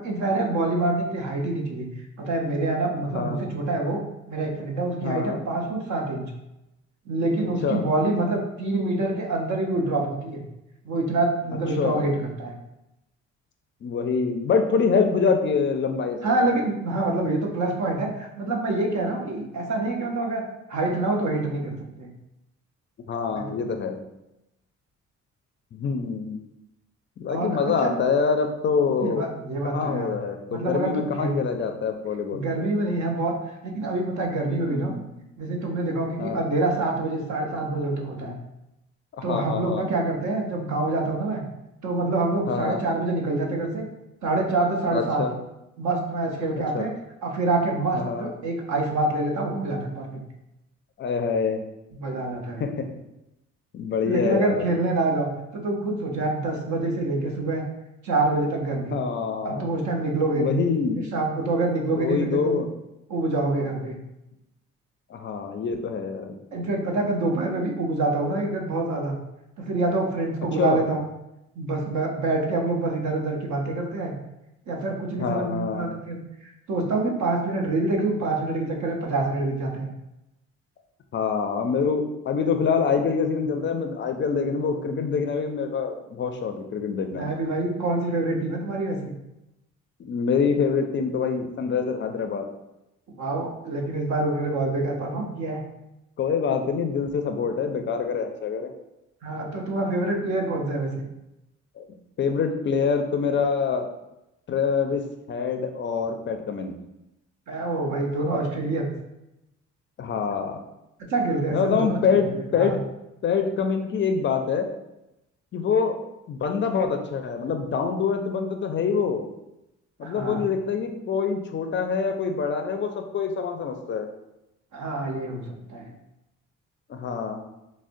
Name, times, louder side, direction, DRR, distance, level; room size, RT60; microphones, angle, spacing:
voice 1, 0.0-1.9 2.2-4.0 4.3-6.3 7.1-10.4 10.8-12.1 12.4-12.5 16.2-20.4 20.7-21.7 22.0-22.1 23.4-23.5 27.3-27.9 29.0-30.1 30.5-31.4 32.3-33.3 33.6-34.9 35.4-38.3 39.2-41.4 41.8-43.8 44.2-45.2 45.8-46.9 47.2-50.2 51.9-52.7 54.0-55.3 55.5-57.6 58.0-59.0 59.4-60.6 61.1-62.6 63.1-64.0 66.5-69.1 69.6-71.1 71.6-74.1 74.7-79.9 87.2-89.1 93.2-95.6 99.2-101.1 107.5-108.9 111.1-112.3 112.5-112.8 120.0-120.4 124.7-125.9, right 2 dB, 65° right, 1 dB, 0.8 m, -26 dB
voice 2, 3.1-3.5 5.0-5.4 7.4-7.8 11.8-12.1 13.8-16.5 23.1-24.0 25.7-26.4 27.2-29.3 29.6-32.5 34.6-35.1 36.2-36.4 39.2-39.9 42.5-42.8 44.9-45.3 46.7-46.9 47.9-48.3 51.0-51.6 52.6-52.9 53.7-54.7 58.9-59.6 60.3-61.1 61.9-62.7 65.1-66.3 70.5-70.8 75.2-75.9 81.1-87.3 90.0-92.5 96.2-98.7 101.8-101.9 102.2-103.9 104.5-106.8 110.0-110.6 111.5-112.8 113.2-114.7 115.5-116.0 116.3-119.3 120.0-124.1 126.9-127.4, left 5 dB, 40° left, 5 dB, 0.4 m, -25 dB
4.8 x 2.0 x 2.5 m, 0.90 s
cardioid pair, 90°, 30 cm